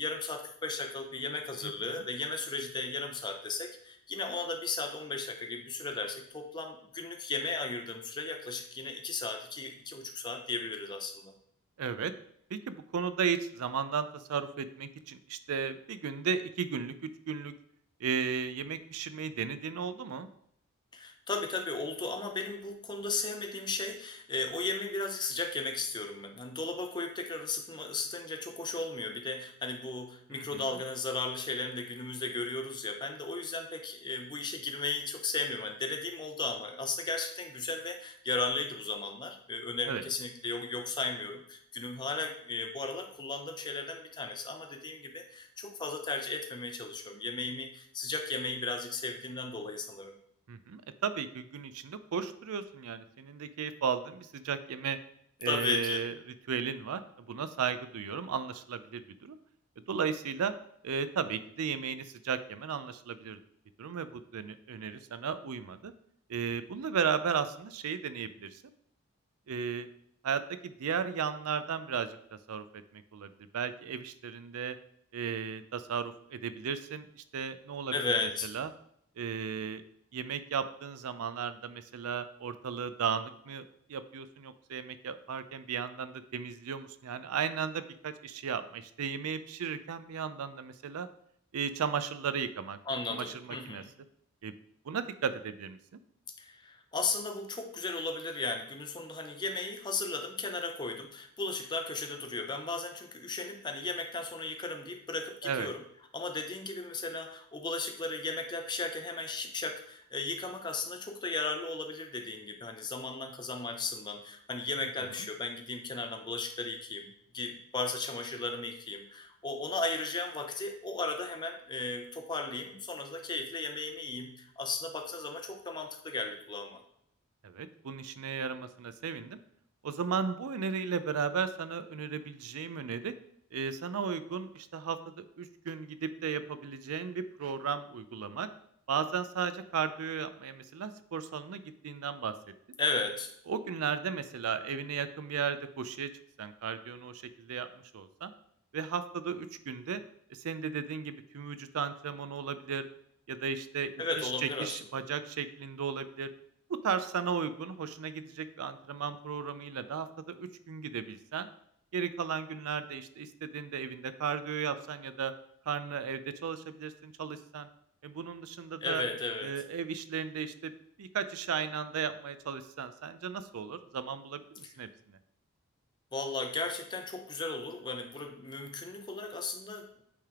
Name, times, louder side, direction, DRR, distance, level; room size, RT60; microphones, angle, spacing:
voice 1, 0.0-11.4 20.9-50.2 55.4-56.0 77.9-78.5 92.9-93.9 96.4-105.8 106.1-126.8 142.8-143.3 154.0-154.8 168.8-169.5 176.1-180.0, left 3 dB, 20° left, 5 dB, 0.5 m, -35 dB
voice 2, 11.8-12.1 12.5-17.5 18.0-20.3 30.3-30.6 39.8-40.0 50.5-55.0 55.4-56.1 56.5-59.4 59.9-60.5 60.8-63.4 63.8-65.9 66.3-68.6 69.5-69.9 70.2-72.2 72.5-74.8 75.1-78.1 78.4-78.7 79.2-79.8 80.1-91.1 91.5-92.8 93.1-93.8 94.4-94.5 94.9-96.0 105.4-105.7 127.4-129.4 129.8-133.1 133.5-138.5 138.9-142.3 143.5-146.1 146.4-148.3 148.7-150.0 150.3-152.9 153.3-153.9 154.2-156.3 156.7-161.5 161.9-165.3 165.7-167.7 168.0-169.0 169.4-170.7 171.0-175.2, right 6 dB, 90° right, 13 dB, 0.4 m, -35 dB
8.5 x 3.4 x 3.6 m, 0.71 s
head